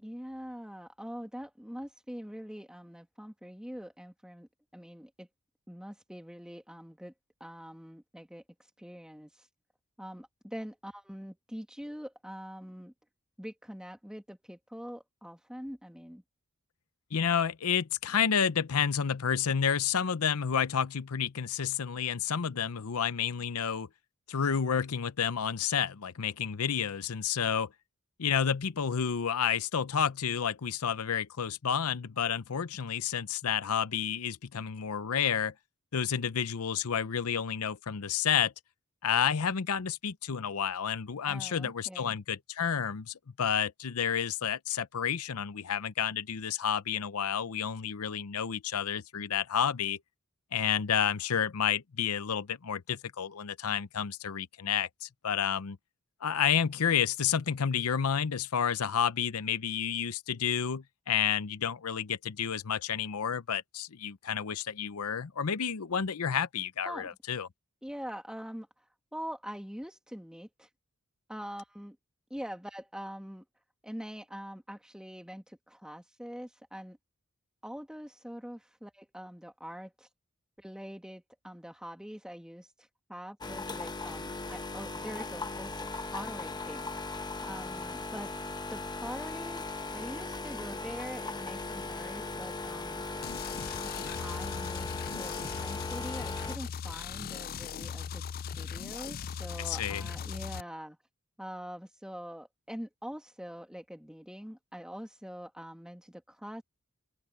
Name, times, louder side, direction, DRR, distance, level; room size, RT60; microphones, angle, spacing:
voice 1, 0.0-5.3 5.7-7.1 7.4-8.4 8.8-9.3 10.0-12.9 13.4-16.2 41.2-42.1 66.8-67.1 67.8-68.7 69.1-70.7 71.3-72.0 72.3-73.4 73.8-77.0 77.6-80.1 80.6-85.8 86.1-88.3 88.7-93.0 93.8-98.2 98.5-101.0 101.4-106.6, equal, 5° right, 2.2 m, -44 dB
voice 2, 17.1-23.9 24.3-27.7 28.2-35.5 35.9-38.5 39.0-50.0 50.5-55.8 56.2-67.5 99.6-100.1, left 8 dB, 85° left, 0.7 m, -30 dB
sound 1, 83.4-96.6, left 3 dB, 20° left, 0.9 m, -38 dB
sound 2, 93.2-100.6, left 7 dB, 45° left, 0.4 m, -39 dB
open air
head